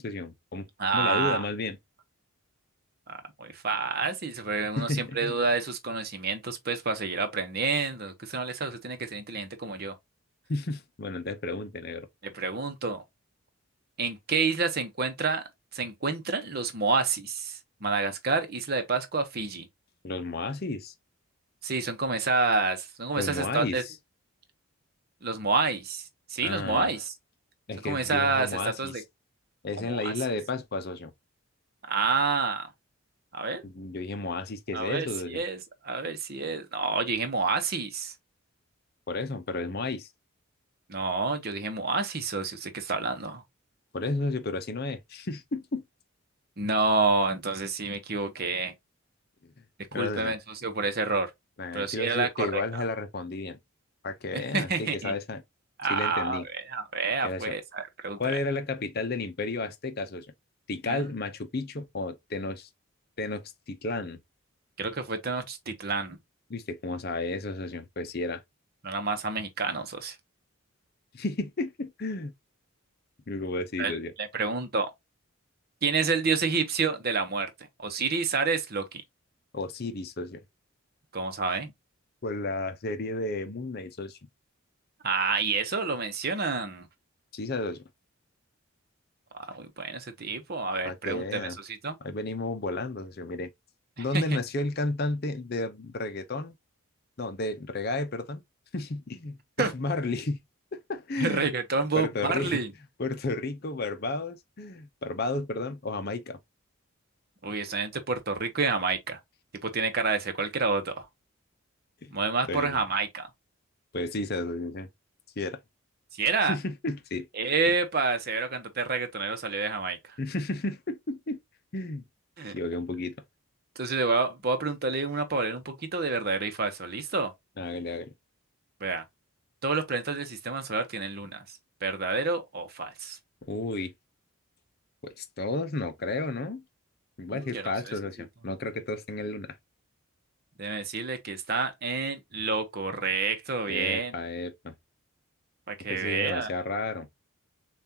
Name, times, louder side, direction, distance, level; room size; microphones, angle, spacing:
voice 1, 0.0-0.6 0.9-1.8 4.8-5.4 10.5-12.1 20.0-20.9 23.2-23.9 26.4-26.9 27.7-28.9 29.6-31.1 33.6-35.4 39.1-40.1 43.9-45.8 49.4-49.5 49.9-50.3 51.6-53.6 54.0-55.4 55.9-56.4 57.2-57.6 58.2-60.3 60.7-62.7 63.2-64.2 66.5-68.4 71.1-72.3 73.3-74.1 79.5-80.4 82.2-84.2 87.3-87.8 90.8-91.6 92.0-93.5 94.0-96.5 97.2-98.4 98.7-100.4 100.7-101.5 101.9-102.6 103.0-106.4 112.0-112.1 112.5-112.8 113.9-114.9 115.4-115.6 116.4-117.3 120.2-121.4 121.7-122.0 122.5-123.2 127.6-128.1 133.5-133.9 135.0-136.6 137.2-139.6 143.7-144.7 145.9-147.1, left 2 dB, 45° left, 0.6 m, -32 dB
voice 2, 0.8-1.4 3.1-9.9 12.3-13.0 14.0-15.4 15.7-19.7 21.6-23.8 25.2-26.0 26.3-27.1 27.8-29.0 29.8-30.1 31.9-32.7 33.3-33.6 34.7-35.6 35.8-38.1 40.9-43.4 46.6-48.7 49.9-51.3 51.7-52.8 54.3-55.1 55.8-58.4 60.9-61.0 64.8-66.2 68.8-70.2 73.8-74.9 75.8-77.5 77.8-79.0 81.1-81.7 85.0-86.9 89.5-92.0 94.0-94.2 99.6-99.7 101.2-102.7 107.4-109.2 109.6-111.1 112.1-113.3 116.1-116.6 117.3-120.0 122.4-122.5 123.8-127.3 128.8-129.0 129.6-131.4 131.8-133.2 137.3-137.7 140.6-144.1 145.7-146.5, right 4 dB, 45° right, 0.9 m, -29 dB
7.1 x 2.5 x 2.8 m
head